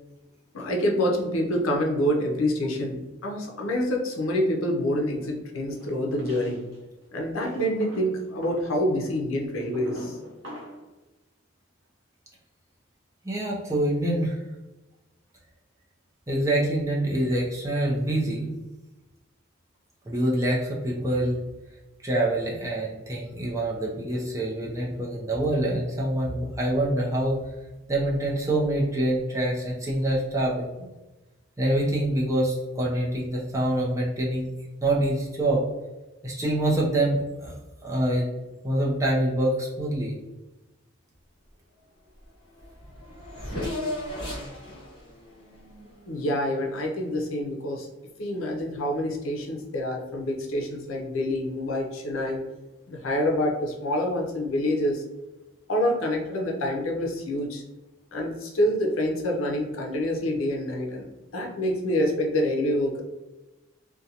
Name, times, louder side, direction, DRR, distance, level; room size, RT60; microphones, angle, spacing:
voice 1, 0.5-6.6 7.1-10.2 46.1-47.9 48.2-52.4 52.9-55.0 55.7-57.6 58.1-61.1 61.3-63.0, left 1 dB, 80° left, 1 dB, 0.6 m, -27 dB
sound 1, 5.8-6.8 7.4-10.9, equal, 60° right, 0.7 m, -42 dB
voice 2, 13.2-14.4 16.3-18.5 20.1-21.4 22.0-27.4 27.9-30.9 31.6-34.5 34.8-35.6 36.2-37.5 37.8-38.3 38.6-40.1, right 1 dB, 15° right, -4 dB, 0.5 m, -25 dB
Race car auto racing / Accelerating revving vroom, 42.2-42.3 42.5-46.5, left 1 dB, 25° left, 1.0 m, -36 dB
2.5 x 2.2 x 2.8 m, 1.1 s
head